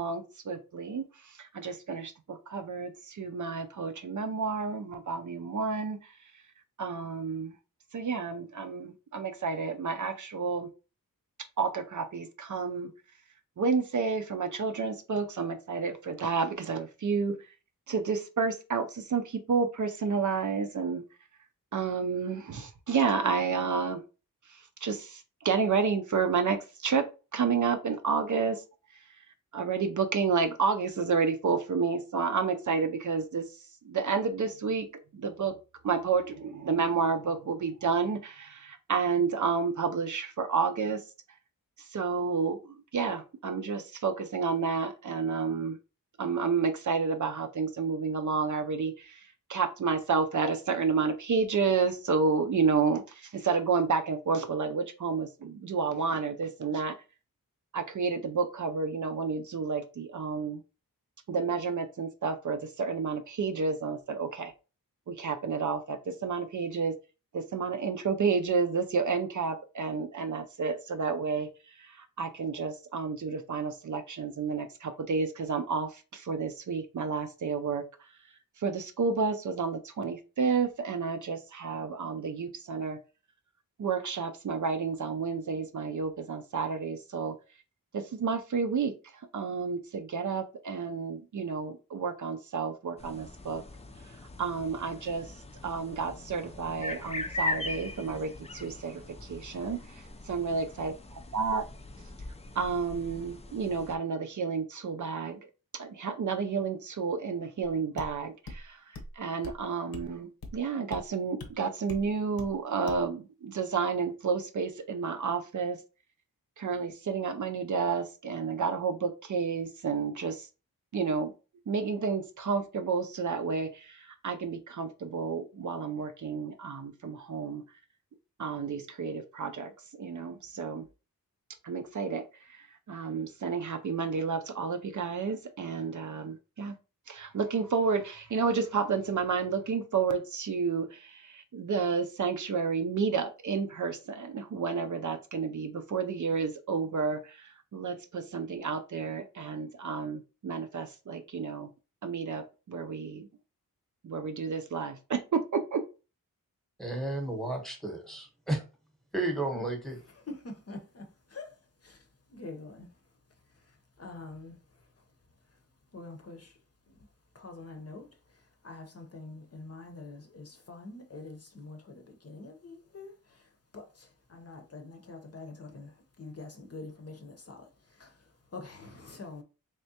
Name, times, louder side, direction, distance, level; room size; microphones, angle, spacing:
voice 1, 0.0-6.1 6.8-7.5 7.9-10.7 11.6-12.9 13.6-17.4 17.9-21.0 21.7-24.0 24.5-27.1 27.3-28.6 29.5-33.5 33.8-34.9 35.1-35.5 35.8-41.0 41.8-45.8 46.2-56.9 57.7-60.6 61.3-64.5 65.1-66.9 67.3-71.5 71.8-77.8 78.6-83.0 83.8-87.3 87.9-93.6 94.4-95.3 95.6-101.6 102.6-105.4 105.7-108.8 109.2-115.8 116.6-120.5 120.9-121.3 121.7-127.6 128.4-130.8 131.6-136.7 137.1-151.7 152.0-153.3 154.0-155.8, right 5 dB, 55° right, 0.5 m, -30 dB
sound 1, 93.0-103.9, left 2 dB, 20° left, 0.4 m, -40 dB
sound 2, 107.6-107.7 108.0-108.1 108.5-108.6 108.9-109.1 109.4-109.6 109.9-110.1 110.4-110.6 110.9-111.0 111.4-111.5 111.9-112.1 112.4-112.5 112.9-113.0, left 2 dB, 75° left, 0.9 m, -42 dB
voice 2, 156.8-158.6 159.1-160.0, right 2 dB, ahead, 1.0 m, -32 dB
voice 3, 160.1-162.9 163.5-164.9 165.9-166.6 166.9-167.1 167.3-179.4, left 3 dB, 40° left, 0.7 m, -46 dB
3.6 x 3.3 x 2.8 m
wide cardioid pair, 110°, 36 cm